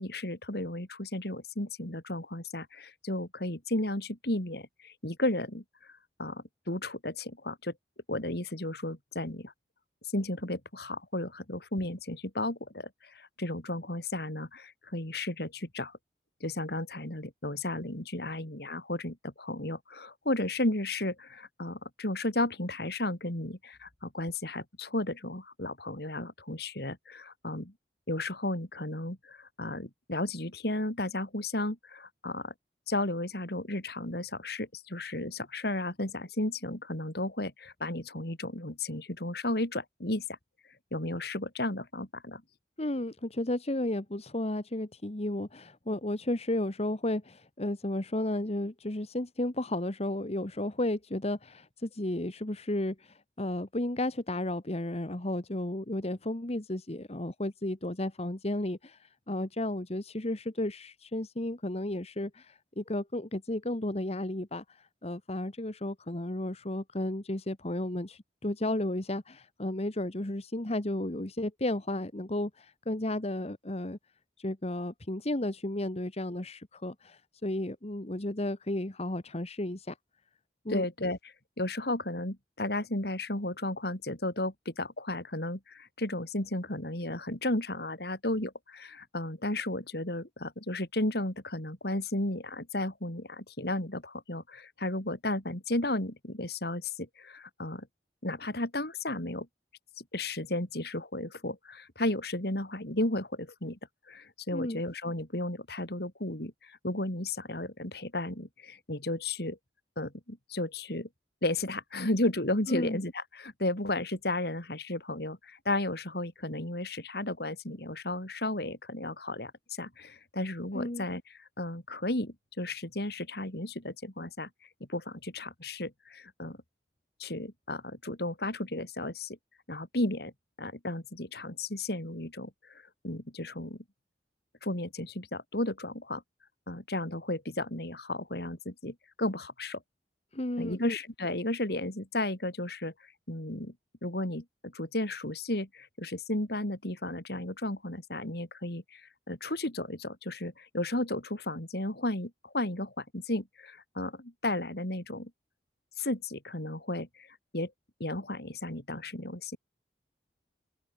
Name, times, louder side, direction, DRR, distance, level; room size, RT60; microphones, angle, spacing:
voice 1, 0.0-5.9 6.2-7.7 8.1-9.5 10.1-16.0 16.4-27.7 28.1-32.5 32.9-40.4 40.9-42.4 80.7-81.2 81.6-97.9 98.2-99.5 100.0-103.8 104.1-109.6 110.0-111.1 111.4-121.2 121.6-124.5 124.9-126.6 127.2-129.4 129.7-130.3 130.6-132.5 133.0-133.8 134.6-136.2 136.7-139.8 140.6-142.9 143.3-143.7 144.0-149.0 149.3-155.3 156.0-157.3 157.5-157.7 158.0-159.6, left 1 dB, 60° left, 4.1 m, -34 dB
voice 2, 42.8-74.0 74.4-80.0 80.6-80.8 104.5-104.8 112.7-113.0 120.7-121.0 140.3-141.0, left 1 dB, 35° left, 1.5 m, -33 dB
open air
head